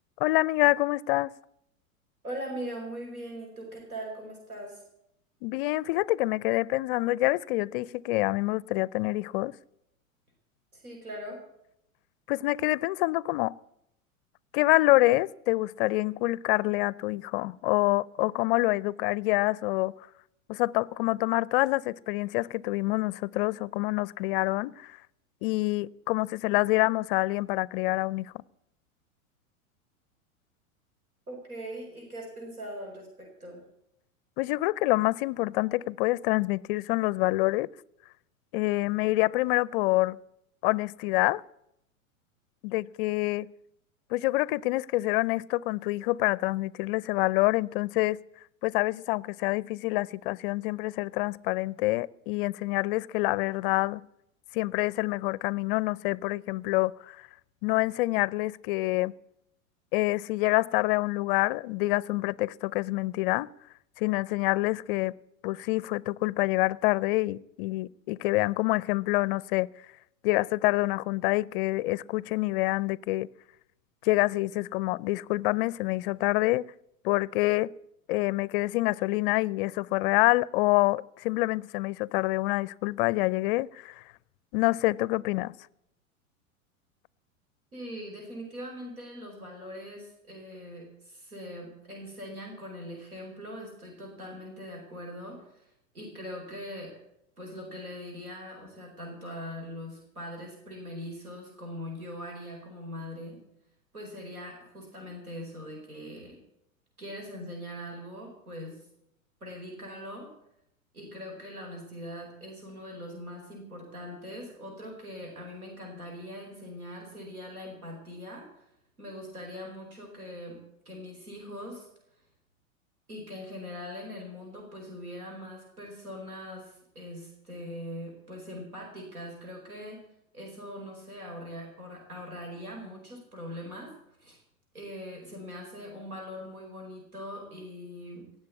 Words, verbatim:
Hola amiga, ¿cómo estás? Hola amiga, muy bien. ¿Y tú qué tal? ¿Cómo estás? Bien, fíjate que me quedé pensando, ya ves que yo te dije que a mí me gustaría tener hijos, Sí, claro. pues me quedé pensando como, ¿qué valores te gustaría inculcarle a tu hijo? O, o cómo lo educarías, o, o sea, to- como tomar todas las experiencias que tuvimos nosotros o cómo nos criaron y como si se las diéramos a alguien para criar a un hijo. Ok, ¿y qué has pensado al respecto? Pues yo creo que lo más importante que puedes transmitir son los valores. Eh, me iría primero por honestidad, de que, pues yo creo que tienes que ser honesto con tu hijo para transmitirle ese valor. Entonces, pues a veces, aunque sea difícil la situación, siempre ser transparente y enseñarles que la verdad siempre es el mejor camino. No sé, por ejemplo, no enseñarles que eh, si llegas tarde a un lugar, digas un pretexto que es mentira, sino enseñarles que, pues sí, fue tu culpa llegar tarde y, y, y que vean como ejemplo, no sé, llegaste tarde a una junta y que escuchen y vean de que llegas y dices como, discúlpame, se me hizo tarde porque eh, me quedé sin gasolina y eso fue real, o simplemente se me hizo tarde, una disculpa, ya llegué. No sé, ¿tú qué opinas? Sí, definitivamente los valores eh, se enseñan con el ejemplo, estoy totalmente de acuerdo y creo que pues lo que le diría, o sea, tanto a los padres primerizos como yo haría como madre, pues sería justamente eso de que quieres enseñar algo, pues predícalo. Y creo que la honestidad es uno de los más importantes. Otro que a mí me encantaría enseñar sería la empatía. Me gustaría mucho que, que mis hijos y que en general en el mundo pues hubiera más personas este pues empáticas. Creo que eso, no sé, ahorria- ahorra- ahorraría muchos problemas. Eh, se me hace un valor muy bonito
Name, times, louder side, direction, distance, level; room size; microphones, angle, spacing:
voice 1, 0.2-1.3 5.4-9.5 12.3-13.5 14.5-19.9 20.5-25.0 25.4-28.3 34.4-37.7 38.5-40.2 40.6-41.4 42.6-43.5 44.1-48.2 48.6-54.0 54.5-57.2 57.6-59.1 59.9-63.5 64.0-65.1 65.4-69.7 70.2-73.3 74.0-76.7 77.0-77.7 78.1-84.0 84.5-85.5, left 20 dB, 40° left, 0.5 m, -26 dB
voice 2, 2.2-4.8 10.7-11.4 31.3-33.6 87.7-96.9 97.4-103.4 103.9-106.4 107.0-108.9 109.4-110.3 110.9-118.7 119.0-120.6 120.8-121.9 123.1-130.0 130.3-134.4 134.7-138.3, equal, 90° right, 4.8 m, -41 dB
18.0 x 7.6 x 8.3 m
hypercardioid pair, 100°, 42 cm